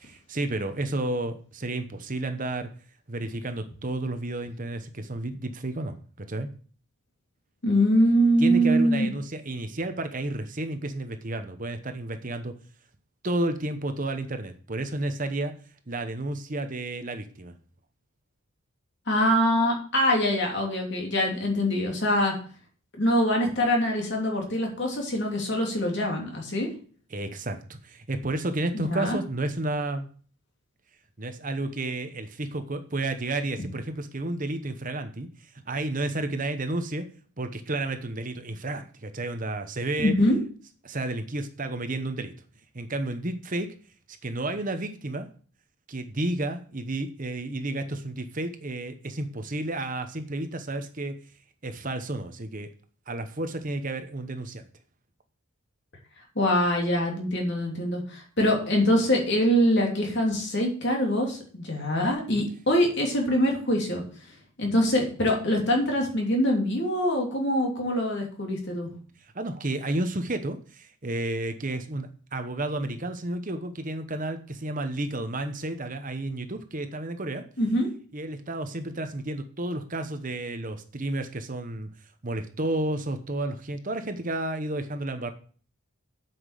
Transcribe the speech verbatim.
Sí, pero eso sería imposible andar verificando todos los videos de internet que son vi- deepfake o no, ¿cachai? Tiene que haber una Mm, denuncia inicial para que ahí recién empiecen a investigar. No pueden estar investigando todo el tiempo toda la internet. Por eso es necesaria la denuncia de la víctima. ah, ah, ya, ya, ok, ok, ya entendí. O sea, no van a estar analizando por ti las cosas, sino que solo si lo llaman, ¿así? Exacto. Es por eso que en estos casos Ya. no es una, no es algo que el fisco co- pueda llegar y decir, por ejemplo, es que un delito infraganti, ahí no es necesario que nadie denuncie porque es claramente un delito infraganti, ¿cachai? Onda, se ve, Ujú. o sea, delinquido está cometiendo un delito. En cambio, en deepfake, es que no hay una víctima que diga y, di- eh, y diga esto es un deepfake, eh, es imposible a simple vista saber si que es falso o no. Así que a la fuerza tiene que haber un denunciante. Guau, ya, te entiendo, te entiendo. Pero entonces él le aquejan seis cargos, ya, y hoy es el primer juicio. Entonces, ¿pero lo están transmitiendo en vivo o cómo, cómo lo descubriste tú? Ah, no, que hay un sujeto eh, que es un abogado americano, si no me equivoco, que tiene un canal que se llama Legal Mindset acá- ahí en YouTube, que está en Corea. Ujú. Y él ha estado siempre transmitiendo todos los casos de los streamers que son molestosos, toda la gente, toda la gente que ha ido dejando la embarrada.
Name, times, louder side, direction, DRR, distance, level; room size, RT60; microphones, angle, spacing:
voice 1, 0.0-2.7 3.1-6.5 8.4-12.5 13.2-15.6 15.9-17.6 27.1-30.1 31.2-37.1 37.4-40.1 40.8-42.3 42.7-43.7 44.2-45.3 45.9-51.2 51.6-52.7 53.1-54.6 62.4-62.5 69.3-77.4 78.1-81.9 82.2-85.3, right 2 dB, 35° right, 8 dB, 0.9 m, -31 dB
voice 2, 7.6-9.1 19.1-22.3 23.0-26.7 28.7-29.2 40.0-40.4 56.3-64.0 64.6-68.9 77.6-77.9, equal, 50° left, 0 dB, 3.1 m, -24 dB
8.2 x 6.0 x 7.5 m, 0.42 s
head